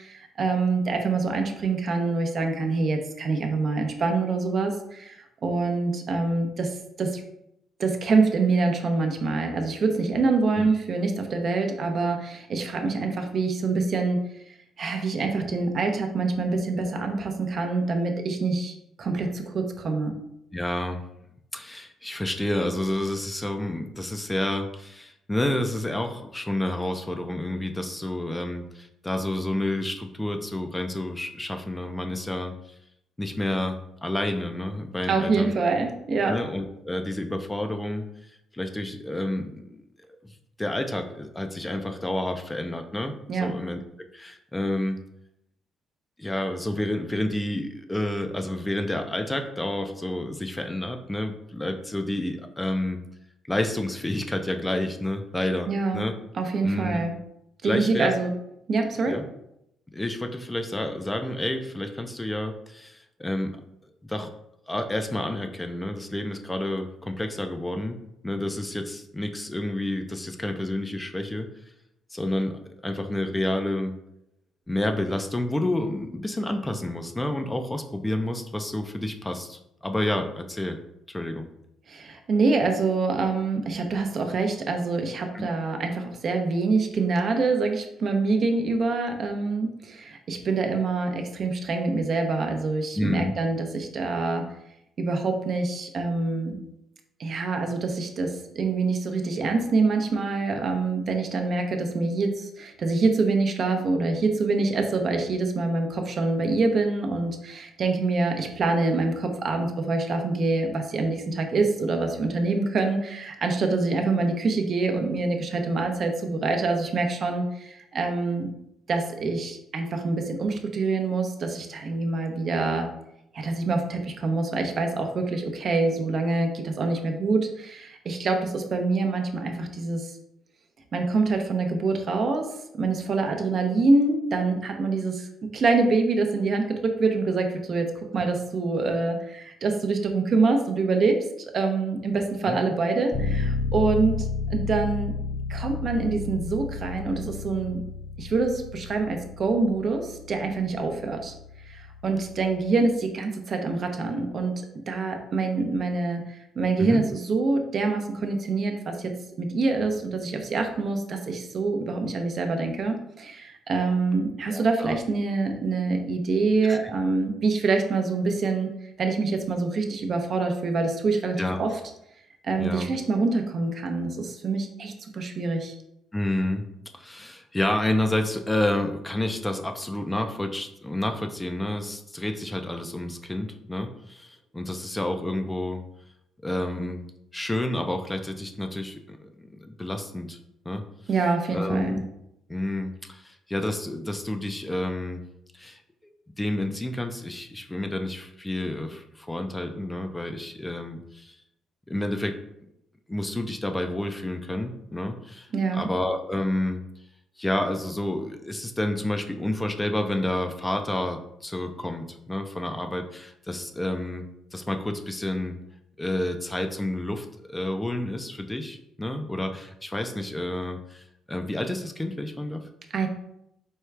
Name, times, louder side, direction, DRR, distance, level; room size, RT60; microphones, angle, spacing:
voice 1, 0.0-7.2 7.8-18.7 19.0-20.2 35.1-36.4 43.3-43.5 55.7-56.0 56.3-57.1 57.6-58.3 58.7-59.2 81.9-94.5 95.0-96.6 97.2-118.5 118.9-122.9 123.3-130.1 130.9-135.3 135.5-145.1 145.5-147.8 148.2-151.3 151.7-154.5 154.9-168.7 169.0-171.8 172.4-175.8 191.1-192.0 205.5-205.9 222.9-223.1, right 3 dB, 55° right, 5 dB, 0.6 m, -25 dB
voice 2, 20.5-21.0 21.5-32.5 33.2-35.5 36.3-39.8 40.6-43.8 44.1-45.0 46.2-53.0 53.5-55.7 55.9-56.1 56.6-57.0 57.6-58.1 59.1-59.2 59.9-63.5 64.1-64.3 64.7-68.0 68.2-71.5 72.1-73.9 74.7-80.8 81.1-81.5 85.3-85.5 93.0-93.3 142.5-142.6 156.8-157.0 164.5-165.0 166.7-166.9 171.4-171.6 172.6-172.9 176.1-176.6 176.9-185.8 186.4-187.0 187.3-190.4 190.7-190.8 191.5-192.0 192.5-195.2 195.5-196.1 196.4-201.4 201.9-202.3 203.1-206.8 207.4-214.2 214.5-215.6 216.0-222.6, left 1 dB, 15° left, 6 dB, 0.4 m, -29 dB
Bass guitar, 143.1-152.8, left 4 dB, 50° left, 1.2 m, -32 dB
4.4 x 2.3 x 3.2 m, 0.79 s
cardioid pair, 85°, 0 cm